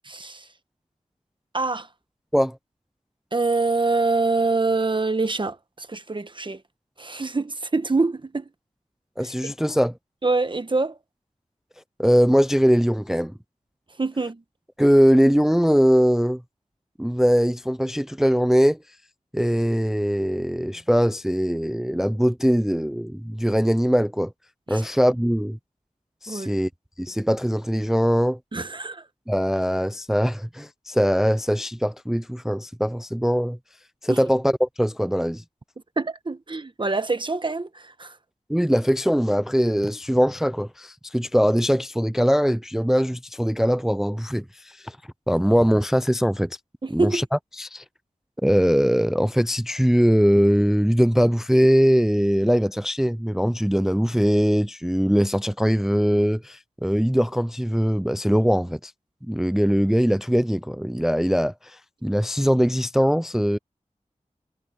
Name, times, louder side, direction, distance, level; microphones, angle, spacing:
voice 1, 0.1-0.4 1.5-1.9 3.3-6.6 7.0-8.5 9.4-9.5 10.2-11.0 14.0-14.4 24.7-24.9 26.3-26.6 28.5-29.0 34.1-34.2 36.0-38.2 46.8-47.3, right 3 dB, 40° right, 1.2 m, -25 dB
voice 2, 9.2-9.9 12.0-13.3 14.8-16.4 17.0-18.8 19.3-24.3 24.7-25.6 26.2-26.7 27.0-28.4 29.3-33.6 34.0-35.4 38.5-45.0 45.3-46.5 46.9-47.8 48.4-58.9 59.3-61.8 62.0-63.6, equal, 5° right, 0.4 m, -21 dB
wide cardioid pair, 85°, 13 cm